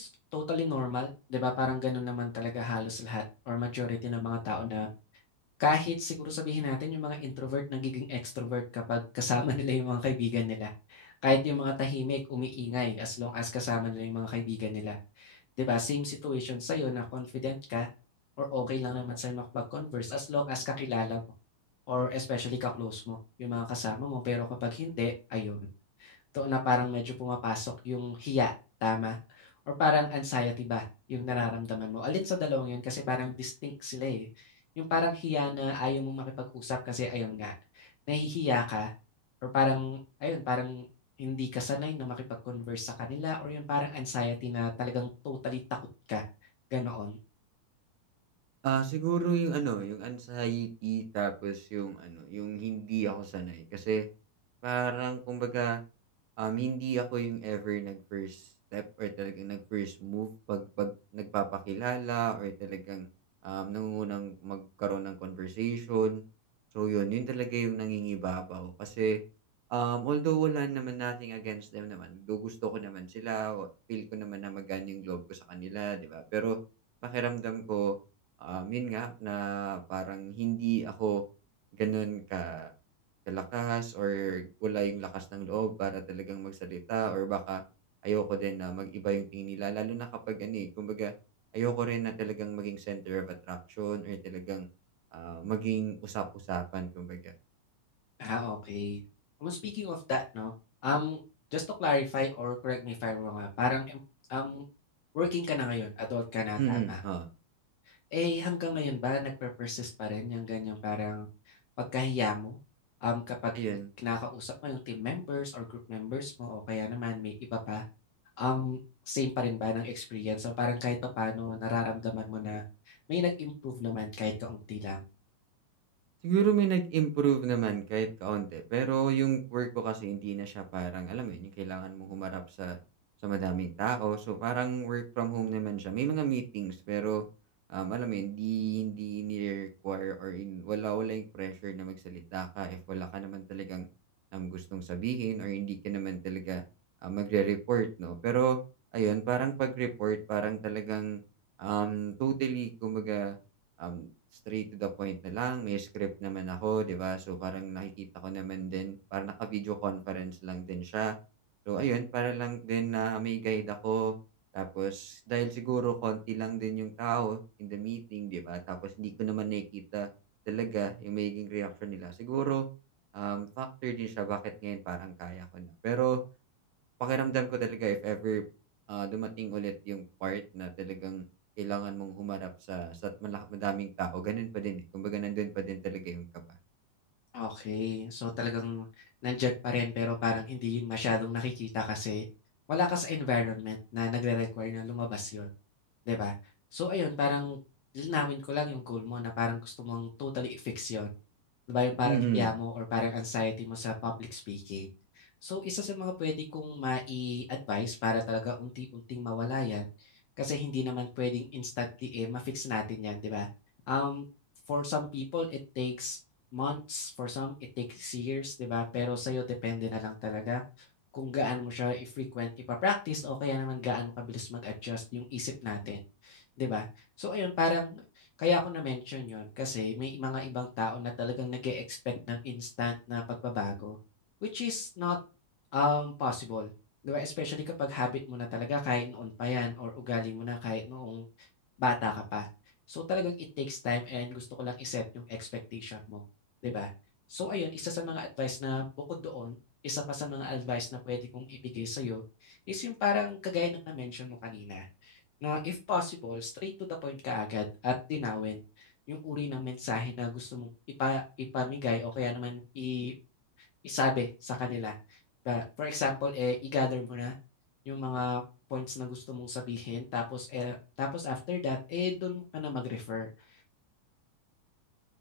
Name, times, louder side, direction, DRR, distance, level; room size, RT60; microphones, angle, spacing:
voice 1, 0.0-4.9 5.6-17.9 18.4-21.2 21.9-25.6 26.0-28.5 28.8-38.9 39.4-40.9 41.2-45.6 46.1-46.2 46.7-47.2 98.2-99.0 99.4-100.5 100.8-101.2 101.5-104.0 104.3-104.6 105.1-107.0 107.9-111.6 111.9-112.6 113.0-113.5 114.0-117.8 118.4-118.8 119.1-125.0 187.3-192.2 192.7-195.5 196.1-196.3 196.7-197.6 197.9-201.1 201.7-204.9 205.1-210.1 210.4-213.5 213.9-214.2 214.7-216.2 216.5-220.6 221.1-226.9 227.2-234.0 234.4-235.2 235.7-236.7 237.0-241.5 241.8-242.5 242.9-246.2 246.6-246.9 247.3-249.5 249.8-256.7 257.0-260.7 261.0-263.1 263.8-265.2 265.4-267.3 267.9-268.4 268.7-273.3, left 4 dB, 75° left, 1 dB, 1.6 m, -33 dB
voice 2, 48.6-54.1 54.6-55.8 56.4-63.1 63.4-66.2 66.8-69.2 69.7-76.6 77.0-78.0 78.4-81.2 81.7-82.7 83.3-87.6 88.0-91.1 91.5-94.7 95.1-97.3 106.6-107.3 113.6-113.9 126.2-132.8 133.2-137.3 137.7-143.9 144.3-146.6 147.0-148.6 148.9-151.2 151.6-153.4 153.8-154.1 154.5-161.2 161.7-164.1 164.5-170.1 170.5-172.7 173.1-176.2 177.0-178.4 178.9-181.2 181.6-186.3 202.0-202.5, right 8 dB, 80° right, 6 dB, 2.0 m, -33 dB
5.6 x 2.1 x 3.8 m, 0.29 s
omnidirectional pair, 3.5 m